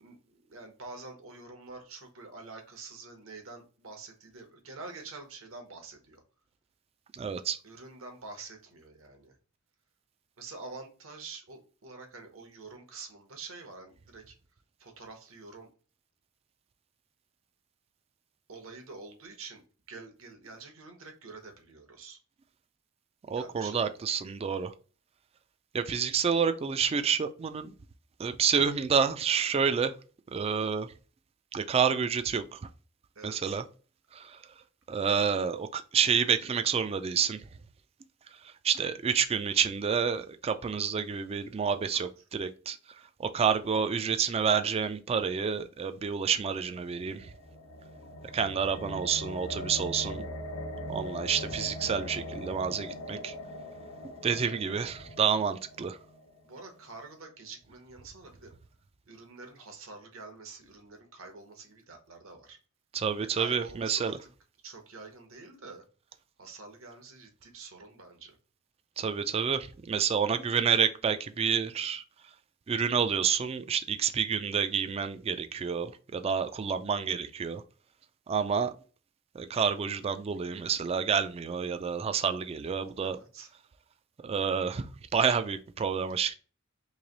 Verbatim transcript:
yani bazen o yorumlar çok böyle alakasız ve neyden bahsettiği de genel geçer bir şeyden bahsediyor. Evet. Üründen bahsetmiyor yani. Mesela avantaj olarak hani o yorum kısmında şey var, hani direkt fotoğraflı yorum olayı da olduğu için gel, gel, gelecek ürünü direkt görebiliyoruz. O yani konuda şey... haklısın, doğru. Ya fiziksel olarak alışveriş yapmanın bir sebebi daha şöyle, e, ya kargo ücreti yok evet. Mesela. E, o şeyi beklemek zorunda değilsin. İşte üç gün içinde kapınızda gibi bir muhabbet yok. Direkt o kargo ücretine vereceğim parayı bir ulaşım aracına vereyim. Kendi araban olsun, otobüs olsun. Onunla işte fiziksel bir şekilde mağazaya gitmek dediğim gibi daha mantıklı. Bu arada kargoda gecikmenin yanı sıra bir de ürünlerin hasarlı gelmesi, ürünlerin kaybolması gibi dertler de var. Tabii tabii mesela. Çok yaygın değil de hasarlı gelmesi ciddi bir sorun bence. Tabii tabii. Mesela ona güvenerek belki bir ürün alıyorsun. İşte X bir günde giymen gerekiyor ya da kullanman gerekiyor. Ama kargocudan dolayı mesela gelmiyor ya da hasarlı geliyor. Bu da evet. e, bayağı büyük bir problem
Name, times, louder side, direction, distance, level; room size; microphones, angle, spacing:
voice 1, 0.0-6.2 7.6-9.4 10.4-14.4 14.8-15.7 18.5-22.2 23.3-24.1 33.1-33.6 41.9-42.1 56.4-58.5 59.1-62.6 63.2-64.2 64.6-65.9 66.4-68.4 83.0-83.5, right 3 dB, 70° right, 1.0 m, -47 dB
voice 2, 7.1-7.6 23.3-24.7 25.7-27.7 28.2-29.9 30.3-30.9 31.5-32.7 33.2-33.6 34.1-34.4 34.9-37.4 38.4-42.8 43.2-47.3 48.3-50.2 50.9-53.3 54.2-56.0 62.9-64.1 69.0-72.0 72.7-77.6 78.3-78.7 79.3-83.2 84.2-86.3, right 6 dB, 30° right, 0.3 m, -29 dB
sound 1, 46.7-56.7, left 1 dB, 80° left, 0.8 m, -41 dB
3.2 x 2.8 x 3.9 m
head